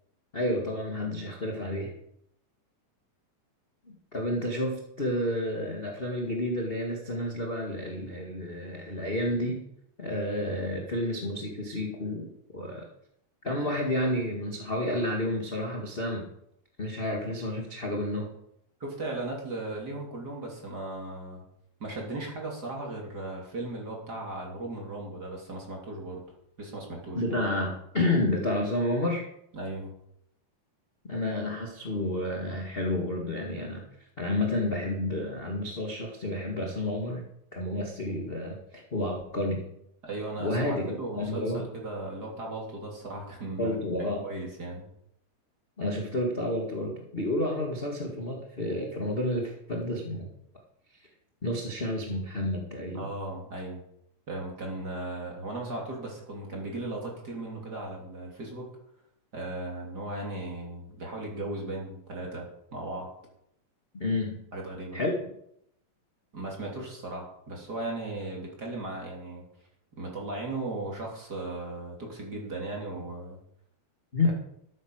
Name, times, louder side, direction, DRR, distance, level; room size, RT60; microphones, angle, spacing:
voice 1, 0.3-1.9 3.9-9.6 10.0-12.3 12.5-12.8 13.4-16.3 16.8-18.3 27.1-29.2 31.1-33.8 34.2-37.2 37.5-39.7 40.4-41.6 43.6-44.3 45.8-50.3 51.4-53.1 63.9-64.4 64.9-65.1 74.1-74.3, left 1 dB, 25° left, -1 dB, 1.5 m, -30 dB
voice 2, 18.8-21.4 21.8-26.2 26.6-27.4 29.5-29.9 40.0-44.8 52.9-53.8 54.3-58.7 59.3-62.4 62.7-63.1 64.5-65.0 66.3-69.4 70.0-73.4 74.2-74.3, right 2 dB, 30° right, -1 dB, 3.4 m, -37 dB
13.5 x 8.9 x 6.3 m, 0.75 s
omnidirectional pair, 3.6 m